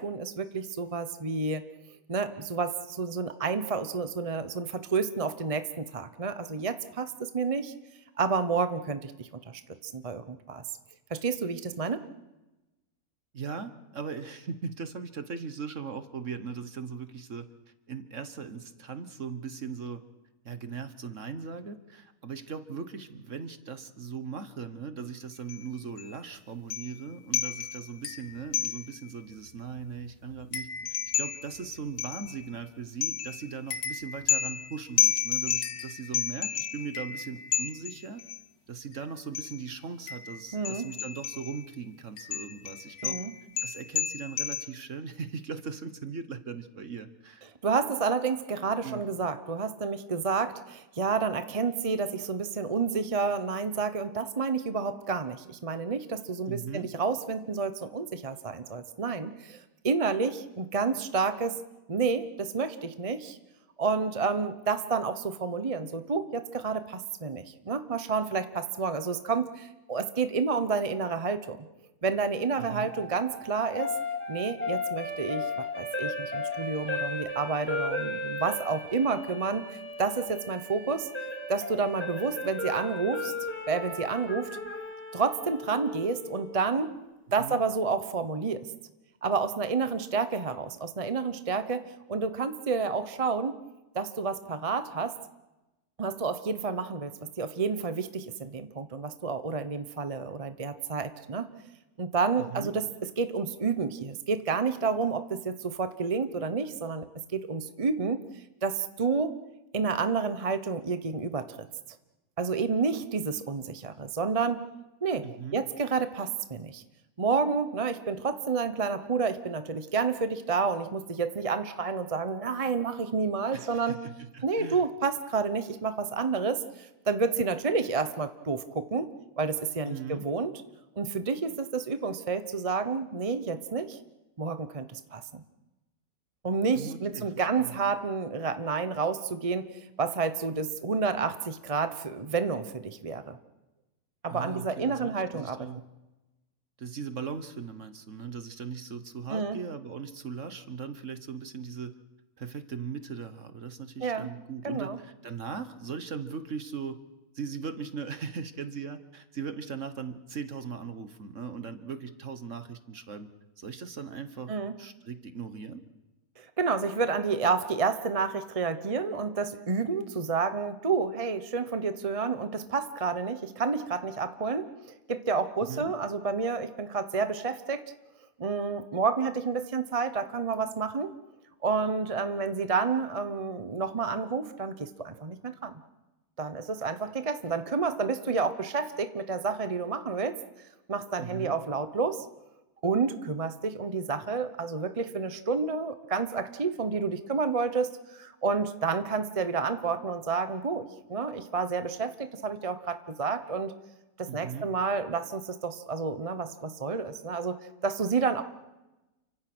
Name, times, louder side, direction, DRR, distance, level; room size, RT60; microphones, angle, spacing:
voice 1, 0.0-1.6 2.1-7.7 8.2-10.6 11.1-12.0 40.5-40.9 43.0-43.3 47.6-61.6 61.9-63.4 63.8-71.7 72.0-73.9 74.3-79.7 80.0-81.1 81.5-83.3 83.7-84.5 85.1-87.0 87.3-88.7 89.2-93.5 93.9-95.1 96.0-97.1 97.4-101.5 102.0-102.9 103.2-107.1 107.3-108.2 108.6-109.4 109.7-111.7 112.4-114.6 115.0-115.3 115.5-116.8 117.2-123.9 124.4-130.5 131.0-134.0 134.4-135.4 136.4-143.4 144.2-145.6 149.3-149.6 154.0-154.3 154.6-155.0 164.5-164.7 166.4-174.7 175.1-177.8 178.4-181.1 181.6-185.7 186.4-190.4 190.9-192.3 192.8-203.7 204.2-208.4, right 5 dB, 25° right, 10 dB, 0.9 m, -30 dB
voice 2, 13.3-17.5 17.9-20.0 20.4-30.7 31.2-38.2 38.7-43.2 43.6-47.5 48.8-49.0 56.5-56.9 72.6-72.9 87.4-87.6 102.4-102.8 115.2-115.6 123.5-124.8 129.8-130.2 136.7-137.7 144.3-145.8 146.8-151.9 152.4-157.0 157.3-163.3 163.6-165.8 175.6-175.9 191.2-191.6 204.3-204.7, right 6 dB, 55° right, 10 dB, 1.6 m, -39 dB
sound 1, 25.5-25.7 26.0-26.1 26.7-27.0 27.3-29.1 29.5-29.6 29.8-32.6 33.0-38.4 39.3-39.6 40.1-41.6 42.2-44.7, left 8 dB, 75° left, 1.6 m, -32 dB
sound 2, 72.6-86.7, left 2 dB, 5° left, 2.8 m, -35 dB
29.5 x 24.5 x 6.2 m, 1.1 s
omnidirectional pair, 1.7 m